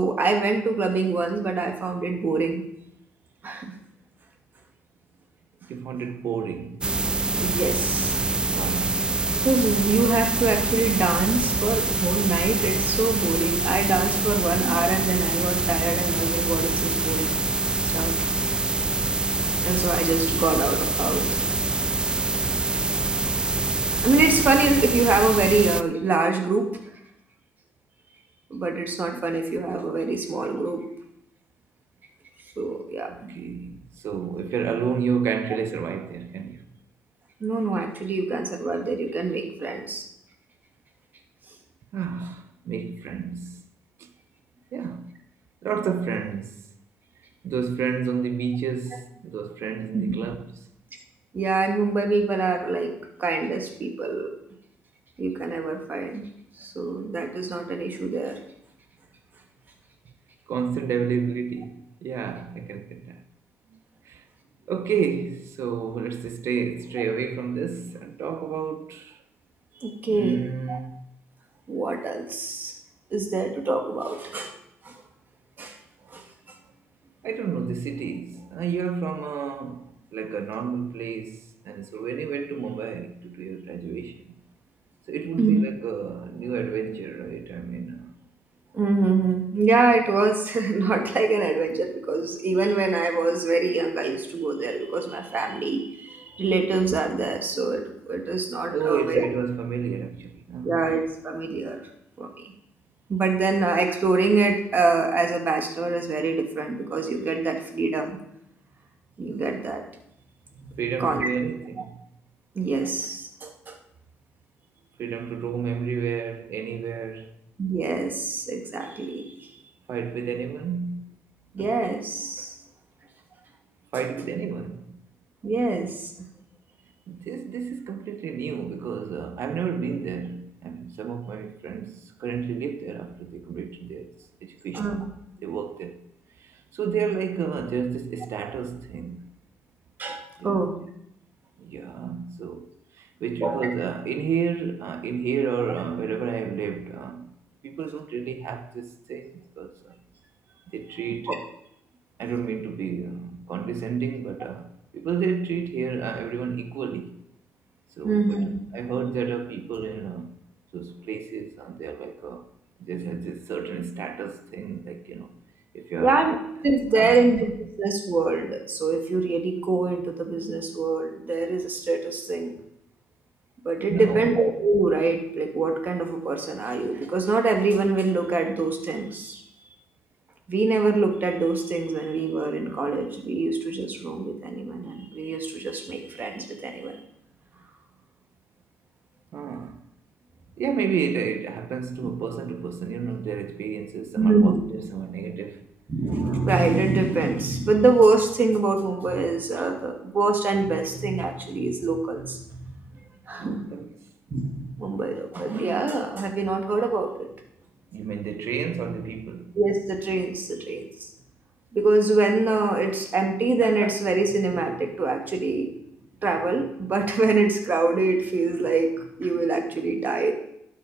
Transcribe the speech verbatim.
So I went to clubbing once, but I found it boring. You found it boring. Yes. Because you have to actually dance for whole night. It's so boring. I danced for one hour and then I got tired and I was like, what is this boring stuff? And so I just got out of out. I mean, it's funny if you have a very uh, large group, but it's not fun if you have a very small group. So yeah. Okay. So if you're alone, you can't really survive there, can you? No, no, actually you can survive there. You can make friends. Ah, make friends. Yeah, lots of friends. Those friends on the beaches, those friends in the clubs. Yeah, and Mumbai people are like kindest people you can ever find. So that is not an issue there. Constant availability. Yeah, I can get that. Okay, so let's just stay stray away from this and talk about. Okay, mm, what else is there to talk about? I don't know the cities. Uh, you're from a, like a normal place, and so when you went to Mumbai to do your graduation, so it would be Mm-hmm. like a new adventure, right? I mean, uh, Mm-hmm. Yeah, it was not like an adventure because even when I was very young, I used to go there because my family relatives are there. So it, it is not oh, a it's it very, was familiar actually. Huh? yeah, it's familiar for me. But then uh, exploring it uh, as a bachelor is very different because you get that freedom, you get that Freedom to do confidence. anything, Yes, freedom to roam everywhere, anywhere, yes, exactly. fight with anyone, Yes, fight with anyone. yes. This this is completely new because uh, I've never been there, and some of my friends currently live there after they completed their education. Uh, They work there, so they're like uh, there's this status thing, you know. oh, Yeah, so which because uh, in here, uh, in here or uh, wherever I have lived, uh, people don't really have this thing because uh, they treat. I don't mean to be uh, condescending, but uh, people they treat here uh, everyone equally. So, but mm-hmm. I heard there are people in uh, those places and they're like uh, there's a this certain status thing, like you know, if you're Yeah, it is uh, there in the business world. So if you really go into the business world, there is a status thing. But it depends no, on you, right? Like what kind of a person are you? Because not everyone will look at those things. We never looked at those things when we were in college. We used to just roam with anyone and we used to just make friends with anyone. uh, yeah, maybe it, it happens to a person to person. You know, their experiences. Some are positive, some are negative. Right, it depends. But the worst thing about Mumbai is uh, the worst and best thing actually is locals. Locals. Mumbai local. Yeah, have you not heard about it? You mean the trains or the people? Yes, the trains, the trains. Because when uh, it's empty, then it's very cinematic to actually travel. But when it's crowded, it feels like you will actually die.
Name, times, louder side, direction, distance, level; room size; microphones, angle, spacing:
voice 1, 0.0-2.6 3.4-3.7 7.4-8.1 9.4-17.4 17.8-18.5 19.6-21.3 24.0-26.7 28.5-30.9 32.6-33.3 37.4-40.0 49.9-50.0 51.3-52.9 53.2-54.3 55.2-56.3 56.6-58.4 69.8-70.4 70.7-70.8 71.7-72.7 73.1-74.5 74.8-75.0 75.6-75.7 76.1-76.2 85.4-85.6 88.7-99.2 100.6-101.8 102.2-102.3 103.1-108.2 109.2-109.8 110.7-111.3 112.6-113.8 117.6-119.2 121.5-122.6 125.4-126.1 134.7-135.0 140.0-140.7 143.4-143.6 151.3-151.4 158.0-158.5 166.0-166.4 166.6-167.5 167.8-172.5 173.6-179.4 180.5-187.0 194.2-194.6 195.9-202.7 203.3-203.6 204.3-207.3 209.6-211.1 211.7-215.7 216.2-220.3, right 3 dB, 45° right, 2.3 m, -24 dB
voice 2, 5.6-6.9 8.5-9.1 33.1-36.6 41.9-43.6 44.0-44.1 44.7-45.2 45.6-46.6 47.4-50.5 60.5-63.2 64.0-64.2 64.7-69.2 70.1-71.1 77.2-84.4 85.1-88.1 98.7-100.8 110.8-112.0 115.0-117.4 119.9-121.1 123.9-125.0 127.1-134.2 134.4-135.0 135.4-136.0 136.4-139.3 140.4-140.7 141.6-142.7 143.0-147.3 147.6-149.9 150.7-151.5 152.2-157.2 158.0-160.4 160.7-162.5 162.8-165.3 165.7-166.2 166.9-167.3 173.9-174.4 189.3-189.8 190.6-195.7 199.5-199.7 203.4-204.0 207.9-209.6, right 7 dB, 70° right, 1.0 m, -31 dB
sound 1, 6.8-25.8, right 3 dB, 20° right, 0.4 m, -25 dB
12.0 x 8.6 x 5.1 m
cardioid pair, 105°, 5 cm